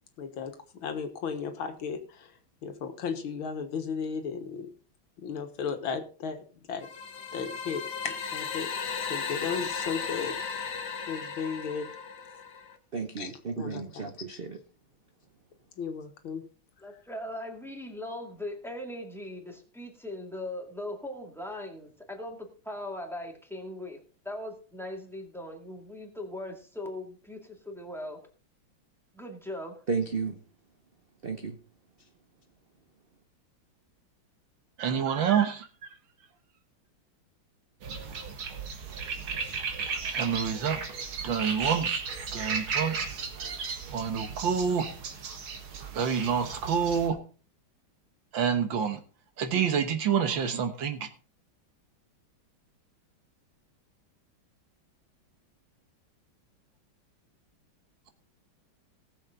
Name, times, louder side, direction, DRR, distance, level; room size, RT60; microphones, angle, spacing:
voice 1, 0.2-2.3 2.6-4.7 5.2-6.4 6.7-6.9 7.3-8.7 9.1-10.3 11.1-11.9 13.2-14.1 15.8-16.4, left 6 dB, 80° left, 7 dB, 2.1 m, -35 dB
sound 1, 6.8-12.8, left 6 dB, 60° left, 1.6 m, -36 dB
voice 2, 12.9-14.6 29.9-30.4 31.2-31.6 32.0-32.1, right 4 dB, 50° right, 7 dB, 0.7 m, -33 dB
voice 3, 16.8-24.0 24.2-28.2 29.1-29.8, left 1 dB, ahead, 1 dB, 2.1 m, -39 dB
voice 4, 34.8-35.7 40.1-40.8 41.2-42.0 42.3-43.1 43.9-44.9 45.9-47.2 48.3-49.0 49.4-51.1, right 7 dB, 70° right, 8 dB, 1.9 m, -27 dB
sound 2, 37.8-47.1, right 5 dB, 85° right, 2.5 m, -35 dB
18.5 x 7.4 x 3.9 m, 0.37 s
omnidirectional pair, 2.2 m